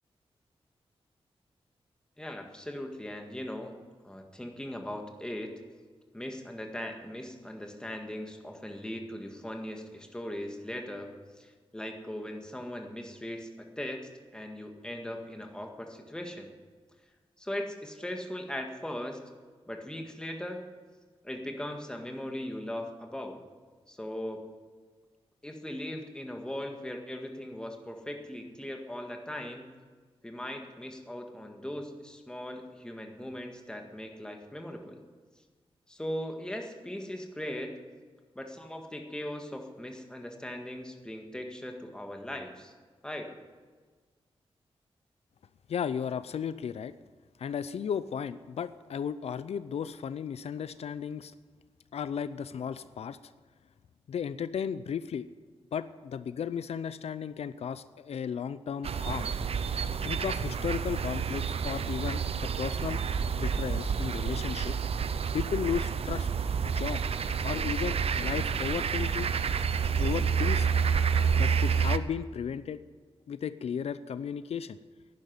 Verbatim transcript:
Yeah, absolutely. And you know, uh, thinking about it, misundersta- misunderstandings often lead to the funniest stories later, like uh, when someone misreads a text and you end up in an awkward situation. So it's stressful at first, but weeks later, it becomes a memory you love about. So if we lived in a world where everything was perfectly clear all the time, we might miss out on those small human moments that make life memorable. So, yes, peace is great, but some of the chaos of misunderstandings bring texture to our lives, right? Yeah, you are absolutely right. And I see your point, but I would argue those funny misunderstandings are like the small sparks. They entertain briefly, but the bigger misunderstanding can cause a long term harm. Think of historical conflicts or even the personal betrayal in relationship. People lose trust, jobs, or even life overthinking over things that could have been prevented with a clearer communication.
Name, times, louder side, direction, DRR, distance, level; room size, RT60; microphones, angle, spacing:
voice 1, 2.2-3.7 4.0-5.6 6.1-16.5 17.4-19.2 19.7-20.6 21.2-23.4 23.9-24.4 25.4-29.7 30.2-35.0 35.9-37.7 38.4-42.7 43.0-43.3, left 1 dB, 10° left, 3 dB, 1.7 m, -39 dB
voice 2, 45.7-46.9 47.4-51.3 51.9-53.2 54.1-55.3 55.7-59.3 60.0-63.0 63.3-64.8 65.3-66.3 66.7-67.0 67.4-69.3 70.0-70.7 71.4-72.8 73.3-74.8, left 7 dB, 85° left, 14 dB, 0.5 m, -34 dB
sound 1, 58.8-72.0, right 6 dB, 75° right, 0.6 m, -29 dB
11.0 x 10.5 x 9.4 m, 1.5 s
wide cardioid pair, 140°, 10 cm